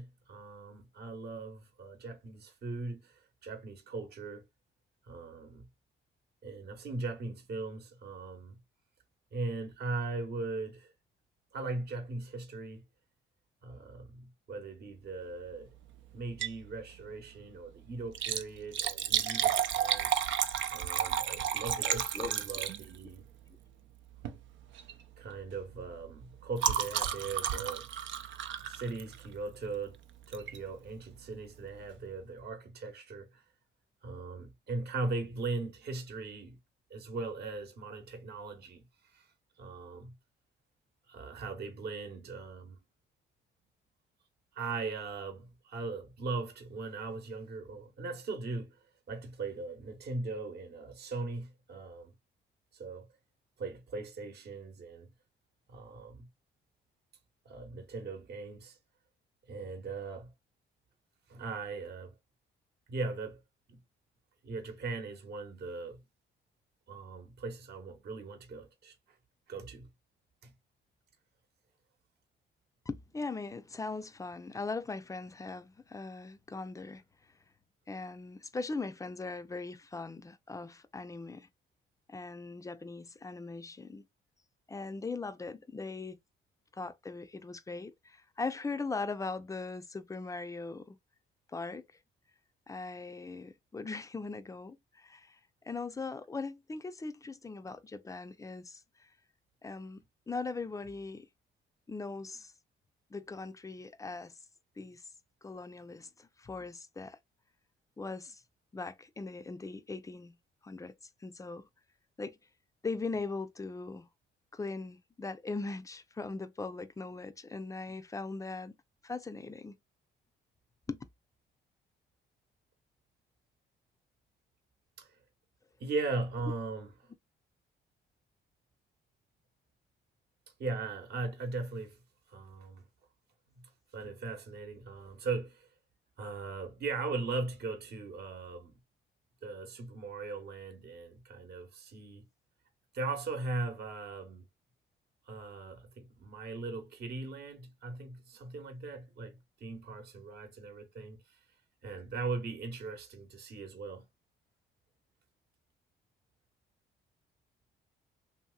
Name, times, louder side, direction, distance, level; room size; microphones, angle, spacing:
voice 1, 0.0-3.1 3.4-4.4 5.1-5.7 6.4-8.6 9.3-10.9 11.5-12.9 13.6-15.7 16.1-20.1 20.7-23.2 25.2-27.9 28.7-30.0 30.3-33.4 34.0-36.6 36.9-38.8 39.1-39.3 39.6-40.1 41.1-42.8 44.5-48.8 49.1-52.1 52.7-53.1 53.6-55.1 55.7-56.3 57.4-58.8 59.5-60.3 61.3-62.1 62.9-63.4 63.7-63.8 64.4-66.0 66.9-68.9 69.5-69.9 70.4-70.5 125.0-125.1 125.8-126.9 130.6-132.0 132.3-132.8 133.6-133.7 133.9-135.7 136.2-138.7 139.4-142.2 142.9-144.4 145.3-151.4 151.8-154.1, right 3 dB, 55° right, 0.9 m, -39 dB
Liquid, 16.2-16.6 17.0-17.1 18.0-23.1 24.1-24.4 24.7-25.0 25.3-29.4 30.3-30.6 31.1-31.2 31.4-31.5, right 10 dB, 70° right, 0.5 m, -32 dB
voice 2, 21.8-22.3 72.9-77.0 77.9-81.5 82.1-84.0 84.7-86.2 86.7-91.0 91.5-91.8 92.7-95.4 95.7-98.8 99.6-101.3 101.9-102.5 103.1-104.3 104.8-105.0 105.4-107.2 108.0-108.4 108.7-110.3 110.6-110.9 111.2-111.7 112.2-112.4 112.8-114.1 114.5-118.7 119.0-119.7 120.9-121.0, left 3 dB, 15° left, 0.4 m, -40 dB
3.0 x 2.8 x 2.2 m
cardioid pair, 90°, 20 cm